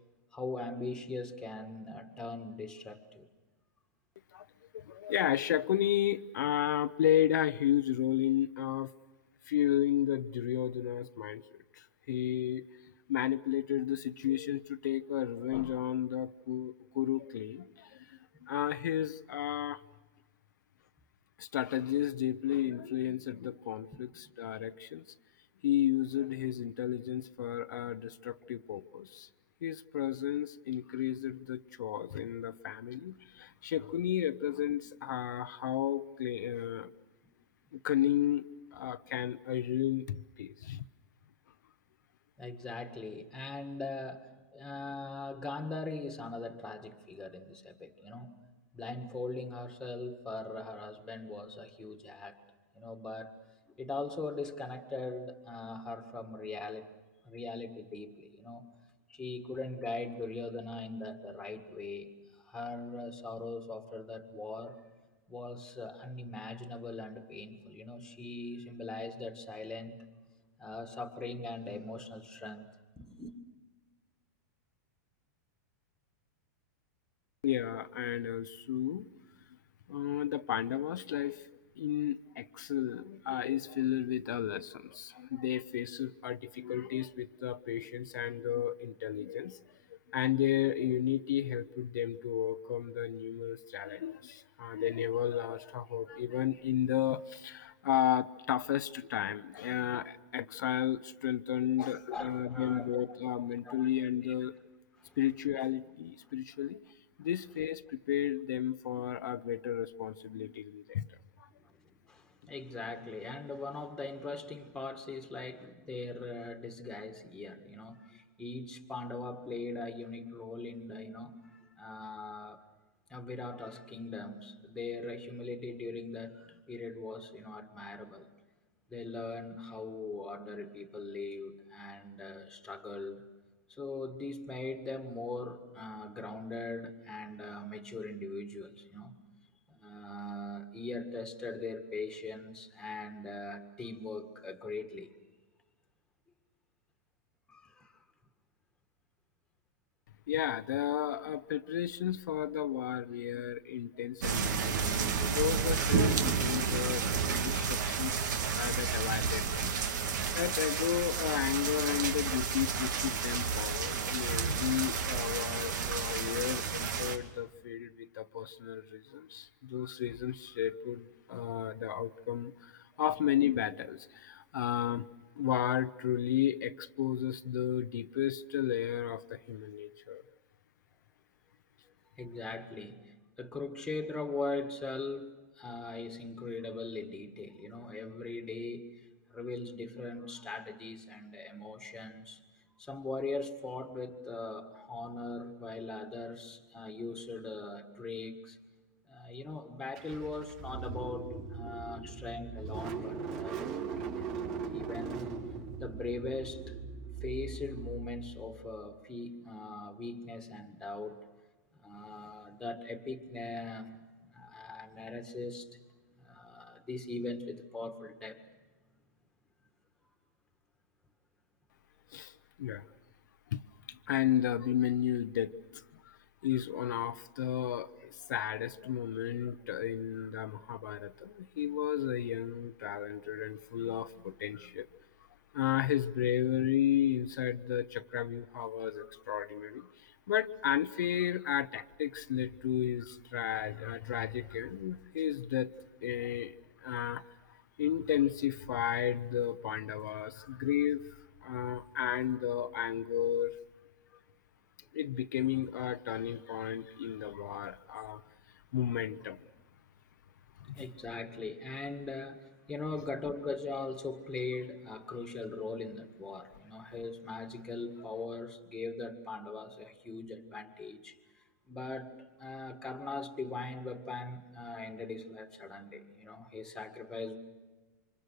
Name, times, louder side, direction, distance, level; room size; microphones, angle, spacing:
voice 1, 0.3-3.3 18.3-18.4 42.4-44.3 44.5-48.3 48.7-52.4 52.7-53.3 53.8-56.9 57.2-58.6 59.1-62.1 62.4-64.7 65.3-70.0 70.6-72.7 73.0-73.3 101.6-101.7 102.1-102.9 103.6-103.9 104.2-104.3 105.0-105.2 111.6-111.7 112.1-122.6 123.1-128.3 128.9-133.2 133.7-139.1 139.7-145.1 147.5-148.0 182.2-192.4 192.8-198.6 199.1-205.3 205.8-206.8 207.2-211.2 211.8-214.0 214.2-215.7 216.2-218.4 222.1-222.2 260.7-272.1 272.4-277.4, left 3 dB, 5° left, 1.9 m, -41 dB
voice 2, 4.7-8.9 9.5-11.4 11.7-12.7 13.1-19.8 21.4-25.0 25.6-29.3 29.6-36.9 37.7-40.8 77.4-79.1 79.9-81.5 81.8-89.6 90.1-104.5 105.2-106.8 107.2-111.1 111.4-111.5 150.3-175.1 175.4-180.2 222.1-222.9 223.5-226.2 226.4-234.9 235.5-245.7 246.0-247.2 247.8-253.6 254.9-258.2 258.7-259.4 260.6-260.9, left 11 dB, 80° left, 0.8 m, -33 dB
sound 1, 154.2-167.2, right 6 dB, 80° right, 2.6 m, -31 dB
Car / Engine starting, 199.9-208.7, right 5 dB, 40° right, 4.7 m, -40 dB
28.0 x 26.0 x 6.5 m
supercardioid pair, 160°, 10 cm